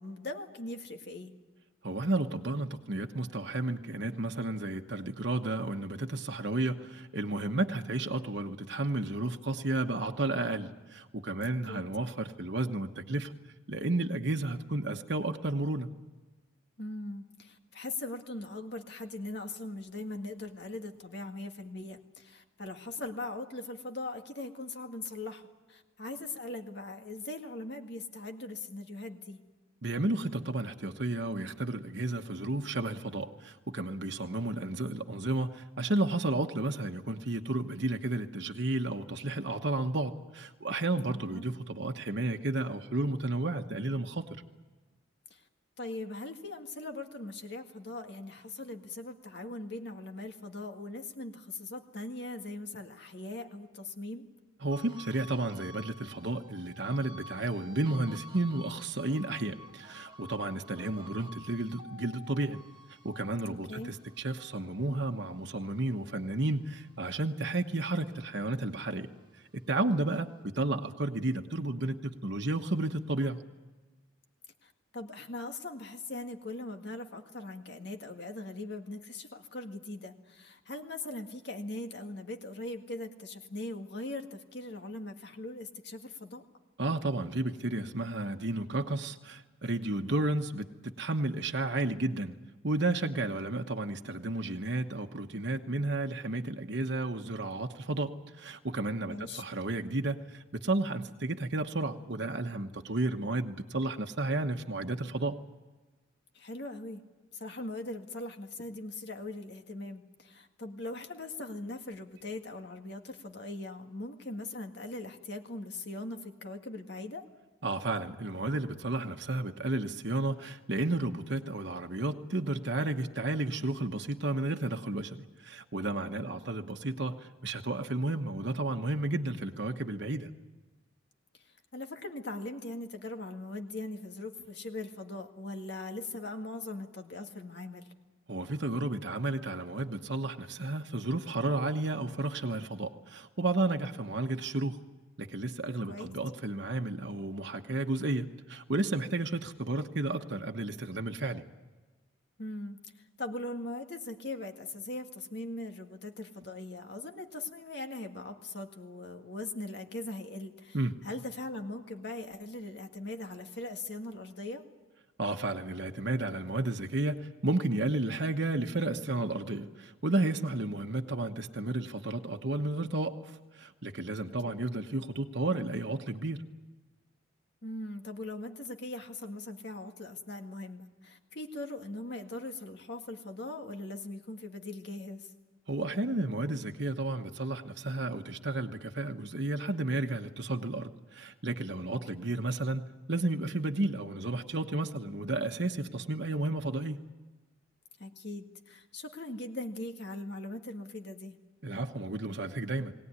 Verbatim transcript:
ده ممكن يفرق في إيه؟ هو احنا لو طبقنا تقنيات مستوحاة من كائنات مثلا زي التردجرادة أو النباتات الصحراوية، المهمات هتعيش أطول وتتحمل ظروف قاسية بأعطال أقل، وكمان أكيد. هنوفر في الوزن والتكلفة لأن الأجهزة هتكون أذكى وأكتر مرونة. إمم، باحس برضه إنه أكبر تحدي إننا أصلًا مش دايمًا نقدر نقلد الطبيعة مية في المية، فلو حصل بقى عطل في الفضاء أكيد هيكون صعب نصلحه، عايزة أسألك بقى إزاي العلماء بيستعدوا للسيناريوهات دي؟ بيعملوا خطط طبعا احتياطية ويختبروا الأجهزة في ظروف شبه الفضاء، وكمان بيصمموا الأنز- الأنظمة عشان لو حصل عطل مثلا يكون في طرق بديلة كده للتشغيل أو تصليح الأعطال عن بعد، وأحيانا برضه بيضيفوا طبقات حماية كده أو حلول متنوعة لتقليل المخاطر. طيب هل في أمثلة برضه لمشاريع فضاء يعني حصلت بسبب تعاون بين علماء الفضاء وناس من تخصصات تانية زي مثلًا الأحياء أو التصميم؟ هو في مشاريع طبعا زي بدلة الفضاء اللي اتعملت بتعاون بين مهندسين وأخصائيين أحياء، وطبعا استلهموا مرونة الجلد الجلد الطبيعي، وكمان روبوتات أوكي. استكشاف صمموها مع مصممين وفنانين عشان تحاكي حركة الحيوانات البحرية. التعاون ده بقى بيطلع أفكار جديدة بتربط بين التكنولوجيا وخبرة الطبيعة. طب إحنا أصلًا باحس يعني كل ما بنعرف أكتر عن كائنات أو بيئات غريبة بنكتشف أفكار جديدة، هل مثلًا في كائنات أو نبات قريب كده اكتشفناه وغيّر تفكير العلماء في حلول استكشاف الفضاء؟ آه طبعًا في بكتيريا اسمها دينوكاكس راديودورانس بتتحمل إشعاع عالي جدًا، وده شجّع العلماء طبعًا يستخدموا جينات أو بروتينات منها لحماية الأجهزة والزراعات في الفضاء، وكمان نباتات ماشي. صحراوية جديدة بتصلّح أنسجتها كده بسرعة، وده ألهم تطوير مواد بتصلّح نفسها يعني في معدات الفضاء. حلو أوي، بصراحة المواد اللي بتصلح نفسها دي مثيرة أوي للاهتمام. طب لو إحنا بقى استخدمناها في الروبوتات أو العربيات الفضائية ممكن مثلًا تقلل احتياجهم للصيانة في الكواكب البعيدة؟ آه فعلًا، المواد اللي بتصلّح نفسها بتقلل الصيانة، لإن الروبوتات أو العربيات تقدر تعالج تعالج الشروخ البسيطة من غير تدخُّل بشري، وده معناه الأعطال البسيطة مش هتوقّف المهمة، وده طبعًا مهم جدًا في الكواكب البعيدة. أنا فاكرة إني اتعلمت يعني تجارب على المواد دي يعني في ظروف شبه الفضاء والّا لسه بقى معظم التطبيقات في المعامل؟ هو في تجارب اتعملت على مواد بتصلّح نفسها في ظروف حرارة عالية أو فراغ شبه الفضاء، وبعضها نجح في معالجة الشروخ، لكن لسه أغلب كويس. التطبيقات في المعامل أو محاكاة جزئية، ولسه محتاجة شوية اختبارات كده أكتر قبل الاستخدام الفعلي. إمم. طب ولو المواد الذكية بقت أساسية في تصميم الروبوتات الفضائية، أظن التصميم يعني هيبقى أبسط و ووزن الأجهزة هيقل، إمم. هل ده فعلًا ممكن بقى يقلل الاعتماد على فرق الصيانة الأرضية؟ آه فعلا الاعتماد على المواد الذكية ممكن يقلل الحاجة لفرق الصيانة الأرضية، وده هيسمح للمهمات طبعا تستمر لفترات أطول من غير توقف، لكن لازم طبعا يفضل فيه خطوط طوارئ لأي عطل كبير. إمم. طب ولو مادة ذكية حصل مثلًا فيها عطل أثناء المهمة، في طرق إن هم يقدروا يصلحوها في الفضاء والّا لازم يكون في بديل جاهز؟ هو أحيانا المواد الذكية طبعا بتصلح نفسها أو تشتغل بكفاءة جزئية لحد ما يرجع الاتصال بالأرض، لكن لو العطل كبير مثلا لازم يبقى فيه بديل أو نظام احتياطي مثلا، وده أساسي في تصميم أي مهمة فضائية. أكيد. شكرًا جدًا ليك على المعلومات المفيدة دي. العفو، موجود لمساعدتك دايما.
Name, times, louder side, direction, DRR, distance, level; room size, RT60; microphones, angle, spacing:
voice 1, 0.0-1.3 11.7-11.9 16.8-29.4 41.1-41.4 45.3-45.4 45.8-54.3 63.7-63.9 74.6-86.4 99.1-99.4 106.3-107.0 107.3-117.2 131.4-137.9 145.9-146.1 152.4-164.6 174.4-174.6 177.6-185.3 198.0-201.4, left 2 dB, 60° left, 5 dB, 1.9 m, -40 dB
voice 2, 1.8-13.3 13.7-15.9 29.8-44.3 54.6-62.6 63.0-69.1 69.3-73.4 86.8-92.3 92.6-105.4 117.6-130.3 138.3-144.8 145.2-151.4 160.7-161.0 165.2-176.4 185.7-197.0 201.6-202.9, right 2 dB, 60° right, 4 dB, 1.1 m, -32 dB
sound 1, 54.7-67.3 67.7-69.4, left 1 dB, 25° right, 1.1 m, -52 dB
21.5 x 18.0 x 9.6 m, 1.2 s
head